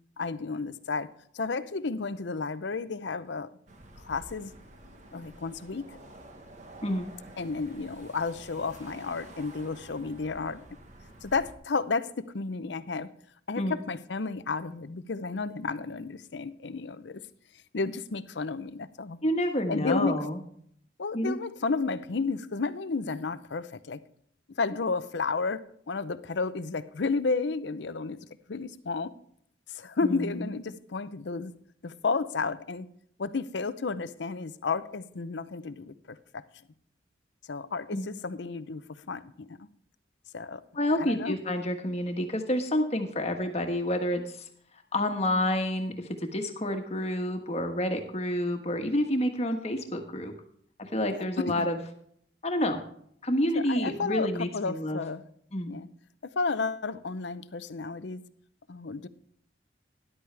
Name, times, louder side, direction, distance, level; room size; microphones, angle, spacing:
voice 1, 0.2-1.1 1.3-3.5 4.0-4.5 5.1-6.0 7.4-10.6 11.2-13.1 13.5-17.2 17.7-19.2 19.7-20.2 21.0-24.0 24.6-28.2 28.5-29.1 29.7-31.5 31.8-32.9 33.2-36.4 37.4-38.8 39.1-39.7 40.3-40.6 41.0-41.3 51.1-51.7 53.5-55.2 55.7-55.9 56.4-58.2 58.7-59.1, left 4 dB, 75° left, 0.6 m, -32 dB
sound 1, 3.7-11.6, right 1 dB, 40° right, 1.3 m, -49 dB
voice 2, 19.2-20.4 21.1-21.4 30.0-30.5 37.9-38.1 40.7-44.4 44.9-50.3 50.9-51.8 52.4-52.8 53.2-55.0 55.5-55.7, left 1 dB, 35° left, 1.4 m, -29 dB
13.0 x 11.0 x 3.4 m
head